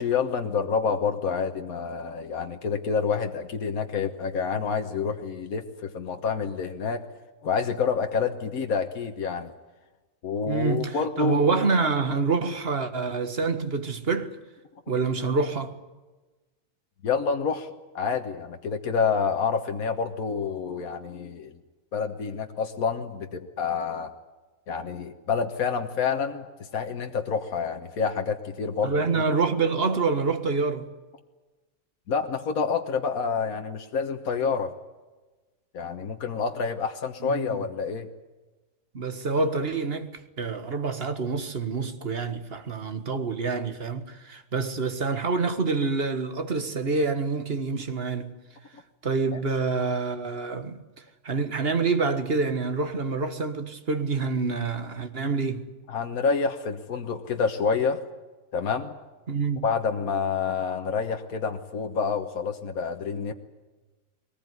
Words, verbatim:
يلا نجربها برضو عادي، ما يعني كده كده الواحد اكيد هناك هيبقى جعان وعايز يروح يلف في المطاعم اللي هناك، وعايز يجرب اكلات جديدة اكيد يعني. مم. طب وبرضو هو احنا هنروح آه، سانت بطرسبرغ ولا مش هنروحها؟ يلا نروح عادي. انا كده كده اعرف ان هي برضو يعني البلد دي هناك اصلا بتبقى يعني بلد فعلا فعلا تستحق ان انت تروحها، يعني فيها حاجات كتير طب احنا برضو. هنروح بالقطر ولا نروح طيارة؟ لا ناخدها قطر بقى، يعني مش لازم طيارة، يعني ممكن القطر هيبقى احسن شوية مم. ولا ايه؟ بس هو الطريق هناك آه، أربع ساعات ونص من موسكو يعني، فاحنا هنطول يعني فاهم. بس بس هنحاول ناخد ال- القطر السريع يعني، ممكن يمشي معانا. طيب ماشي. آه، هن- هنعمل ايه بعد كده يعني؟ هنروح لما نروح سان بطرسبرغ دي هن هنعمل ايه؟ هنريح في الفندق كده شوية، تمام. مم. وبعد ما نريح كده نفوق بقى وخلاص نبقى قادرين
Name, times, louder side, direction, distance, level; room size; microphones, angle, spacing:
voice 1, 0.0-7.0 7.4-9.5 10.2-11.5 17.0-21.5 21.9-24.1 24.7-29.2 32.1-34.7 35.7-38.1 49.3-49.4 55.9-58.0 58.5-58.9 59.6-63.3, left 5 dB, 85° left, 1.7 m, -28 dB
voice 2, 10.5-14.3 14.9-15.7 28.8-30.9 37.2-37.7 38.9-48.3 49.0-50.8 51.2-55.7 59.3-59.7, right 4 dB, 45° right, 1.9 m, -27 dB
22.0 x 19.5 x 9.6 m
omnidirectional pair, 1.5 m